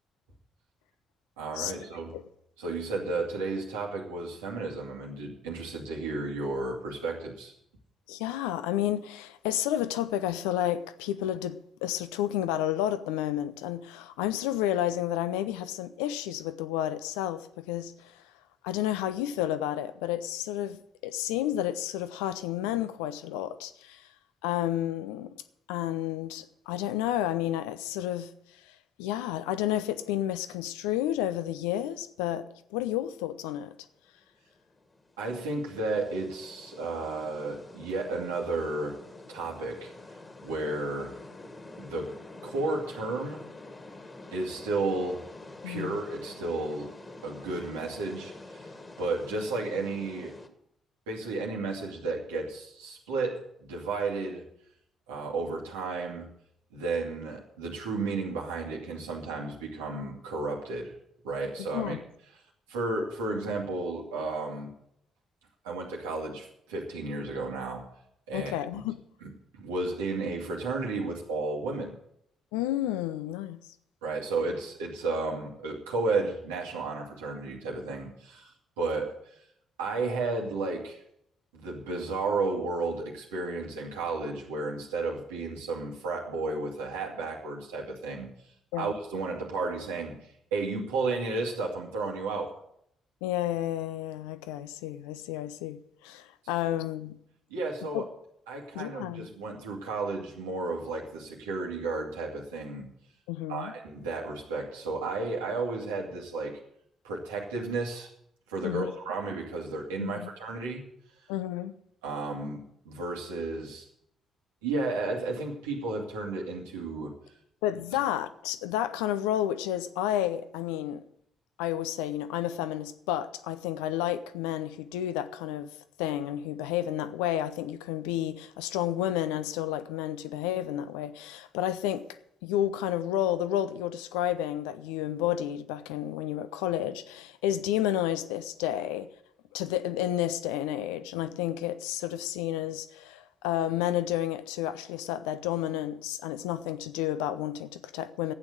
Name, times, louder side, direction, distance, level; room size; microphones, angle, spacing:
voice 1, 1.4-2.2 2.6-7.5 35.2-39.0 39.3-39.9 40.4-41.2 41.8-42.2 42.4-43.4 44.3-45.2 45.6-46.9 47.2-48.7 49.0-50.4 51.1-54.4 55.1-56.3 56.7-60.9 61.2-62.0 62.7-64.7 65.6-67.9 68.3-68.8 69.2-72.0 74.0-79.4 79.8-81.0 81.5-88.3 88.8-92.5 97.5-98.1 98.5-102.9 103.5-106.6 107.0-108.1 108.5-110.8 112.0-113.9 114.6-117.1, right 3 dB, 80° right, 2.4 m, -33 dB
voice 2, 8.1-18.2 18.6-24.1 24.4-25.3 25.7-28.3 28.7-33.8 45.6-46.0 61.7-62.0 68.3-69.0 72.5-73.6 88.7-88.9 93.2-97.2 97.9-98.0 98.7-99.3 103.3-103.7 108.6-108.9 110.0-110.3 111.3-111.7 117.6-121.0 121.6-125.7 126.0-132.1 132.4-139.1 139.5-148.3, left 12 dB, 80° left, 0.6 m, -31 dB
sound 1, 34.2-50.5, left 2 dB, 30° left, 1.8 m, -47 dB
12.0 x 8.9 x 7.9 m
hypercardioid pair, 45°, 0 cm